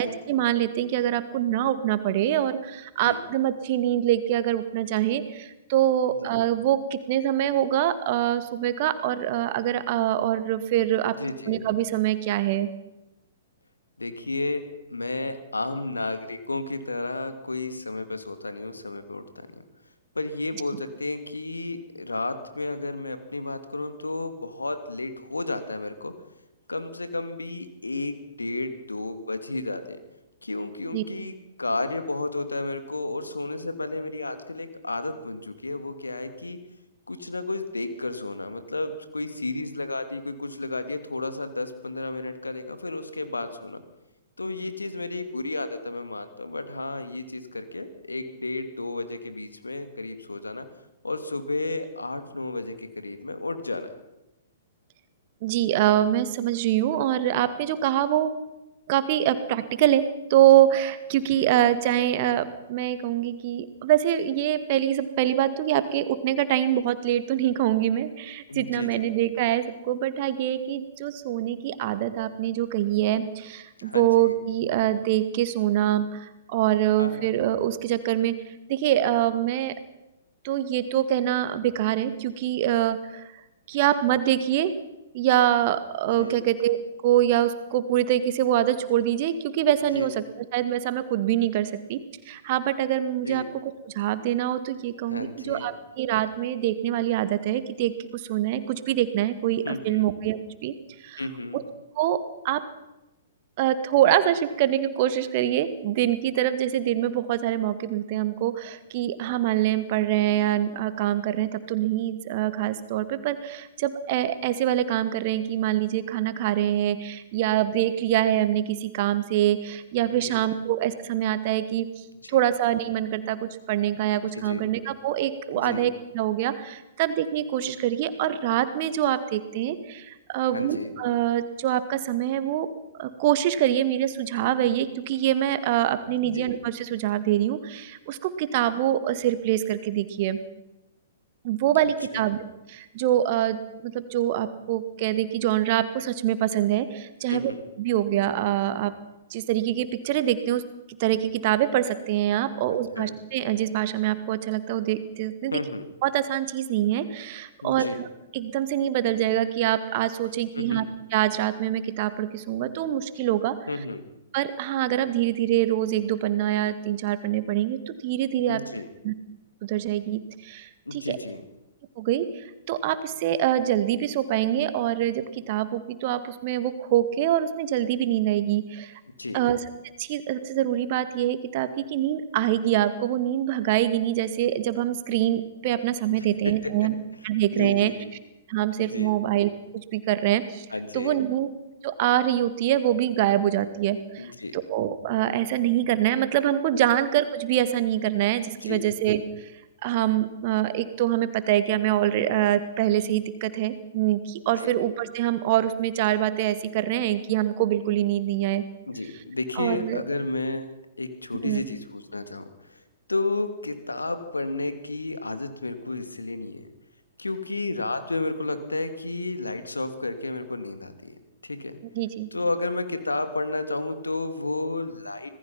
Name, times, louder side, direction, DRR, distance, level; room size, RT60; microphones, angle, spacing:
voice 1, 0.0-11.2 11.5-12.7 30.9-31.0 55.4-58.3 58.9-60.0 60.3-78.4 78.7-79.7 80.4-83.3 83.7-84.7 85.1-86.8 87.0-90.2 90.5-100.7 101.0-101.2 101.5-101.6 102.0-102.6 103.6-121.9 122.3-132.7 133.0-140.4 141.4-142.4 142.7-147.5 147.8-148.9 149.3-150.6 151.0-155.6 156.0-158.1 158.3-160.8 161.1-163.6 164.3-168.6 169.0-169.1 169.6-171.2 172.0-178.9 179.3-179.6 180.0-186.9 187.2-187.9 188.5-189.5 189.9-190.7 190.9-191.5 191.8-199.5 199.8-208.6 209.6-210.0 211.4-211.6 222.0-222.3, right 12 dB, 40° right, 12 dB, 2.1 m, -24 dB
voice 2, 11.2-11.6 14.0-14.6 14.9-19.2 19.5-19.6 20.1-26.1 26.7-30.0 30.4-36.6 37.1-43.8 44.4-50.7 51.0-53.9 61.4-61.5 68.5-69.1 73.8-74.4 77.0-77.3 86.1-86.4 89.9-90.1 93.2-93.5 95.1-95.7 99.6-100.0 101.2-101.6 120.1-120.3 122.2-122.4 124.3-124.6 125.5-125.9 130.5-130.9 136.1-136.5 142.1-142.2 147.3-147.6 153.0-153.2 155.5-155.8 157.6-158.0 160.5-160.8 163.7-164.0 168.5-168.8 170.9-171.4 179.2-179.4 186.1-186.3 187.5-188.1 188.8-189.1 190.7-191.2 194.2-194.6 198.6-198.8 204.6-204.7 208.9-210.6 211.0-212.8 213.1-216.7 217.2-221.2 221.4-221.7 222.3-225.3, left 2 dB, 75° left, 10 dB, 2.7 m, -32 dB
26.5 x 19.5 x 5.8 m, 0.94 s
figure-of-eight pair, 115°, 0 cm